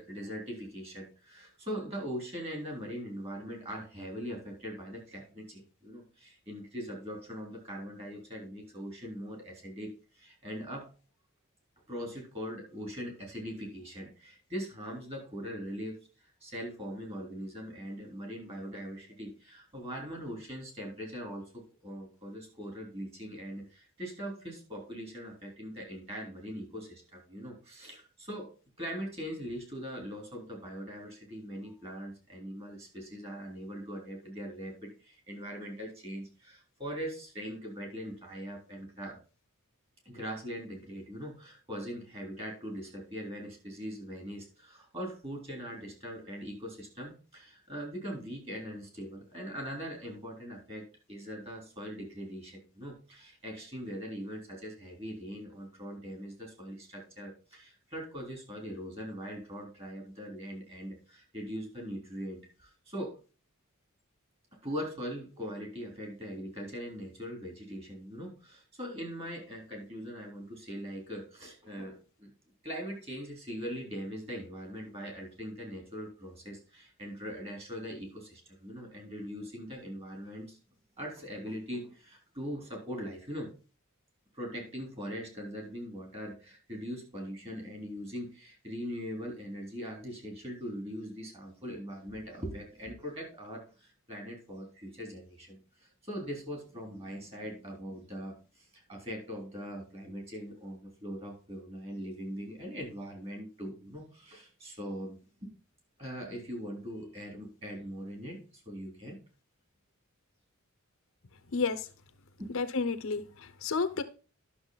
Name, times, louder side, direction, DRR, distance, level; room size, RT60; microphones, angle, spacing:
voice 1, 0.0-10.9 11.9-28.5 28.8-39.2 40.1-63.2 64.6-72.3 72.6-80.6 81.0-83.5 84.3-105.5 106.0-109.2 112.4-112.6, equal, 30° right, 1 dB, 3.4 m, -41 dB
voice 2, 111.5-111.9 112.5-114.0, left 4 dB, 65° left, 9 dB, 0.7 m, -31 dB
11.0 x 6.5 x 3.9 m, 0.34 s
head